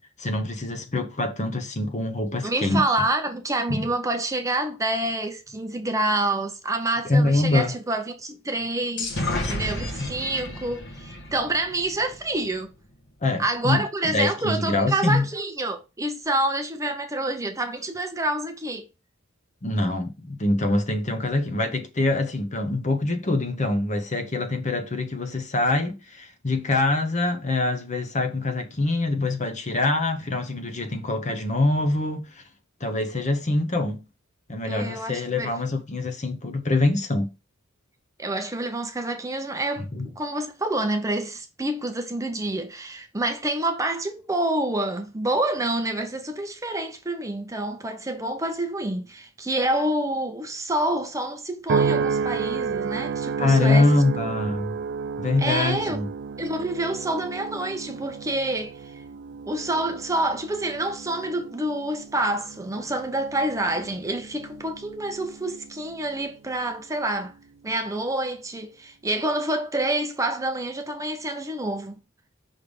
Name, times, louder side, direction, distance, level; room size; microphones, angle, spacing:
voice 1, 0.2-2.8 3.7-3.9 7.0-7.7 10.0-10.1 13.2-13.8 14.1-15.2 19.6-32.4 32.8-34.0 34.5-37.3 39.8-40.1 53.4-54.8 55.2-56.1, left 2 dB, 35° left, 0.9 m, -24 dB
voice 2, 2.4-12.7 13.4-18.9 34.6-35.5 38.2-54.0 55.4-56.0 56.4-59.0 59.5-67.3 67.6-72.0, right 1 dB, 15° right, 0.7 m, -27 dB
sound 1, 9.0-12.6, left 1 dB, 60° left, 1.4 m, -32 dB
sound 2, 51.7-66.2 66.7-67.1, right 5 dB, 60° right, 0.4 m, -32 dB
5.7 x 3.5 x 5.2 m
head